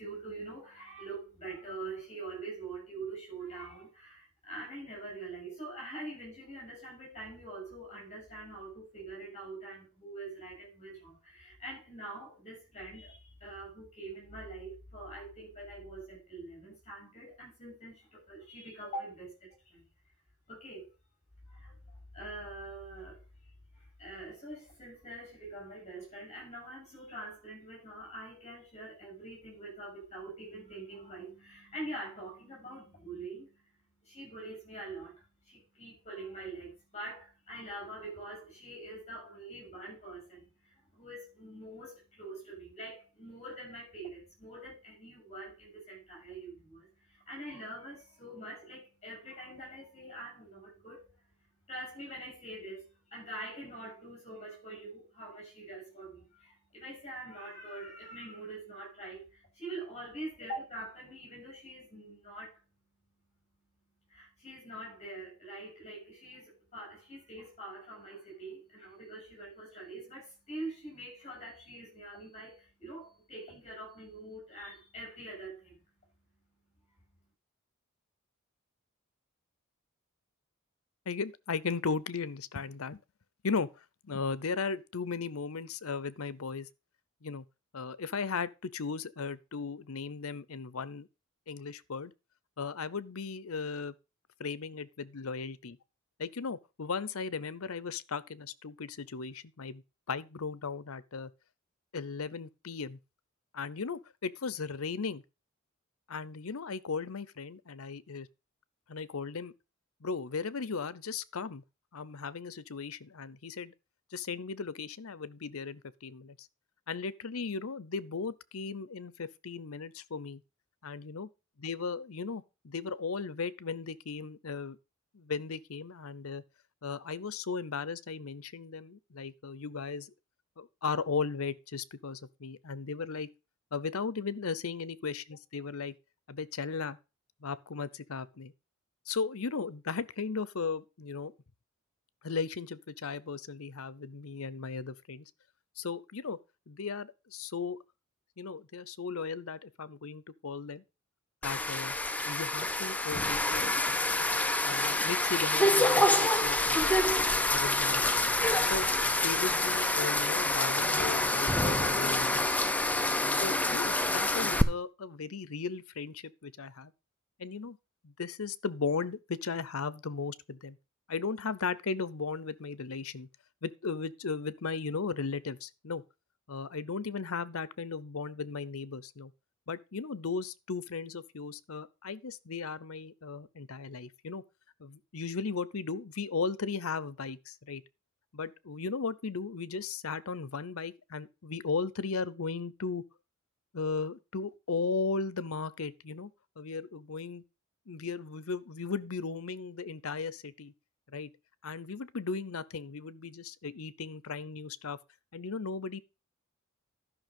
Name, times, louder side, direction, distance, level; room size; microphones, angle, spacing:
voice 1, 0.0-19.9 20.5-20.9 21.5-62.6 64.1-75.8, right 2 dB, 30° left, 7.3 m, -45 dB
voice 2, 81.1-83.0 83.4-83.7 84.0-86.7 87.2-87.4 87.7-91.1 91.5-92.1 92.6-93.9 94.4-95.8 96.2-99.8 100.1-101.3 101.9-103.0 103.5-105.2 106.1-108.3 108.9-109.5 110.0-111.6 111.9-113.7 114.1-116.4 116.9-120.4 120.8-121.3 121.6-124.8 125.1-126.4 126.8-130.1 130.6-133.3 133.7-135.9 136.3-137.0 137.4-138.5 139.1-141.3 142.2-145.3 145.8-146.4 146.7-147.8 148.4-150.8 151.4-152.0 152.3-153.7 154.2-154.3 154.6-157.0 157.5-158.3 158.6-162.5 163.4-166.9 167.4-167.8 168.0-170.8 171.1-173.3 173.6-176.0 176.5-179.3 179.7-184.4 184.8-187.8 188.3-193.0 193.7-196.3 196.6-197.4 197.9-200.7 201.1-201.3 201.6-205.0 205.3-206.0, left 5 dB, 80° left, 0.7 m, -36 dB
sound 1, 151.4-164.6, left 1 dB, 5° left, 0.7 m, -27 dB
12.0 x 5.9 x 5.3 m
head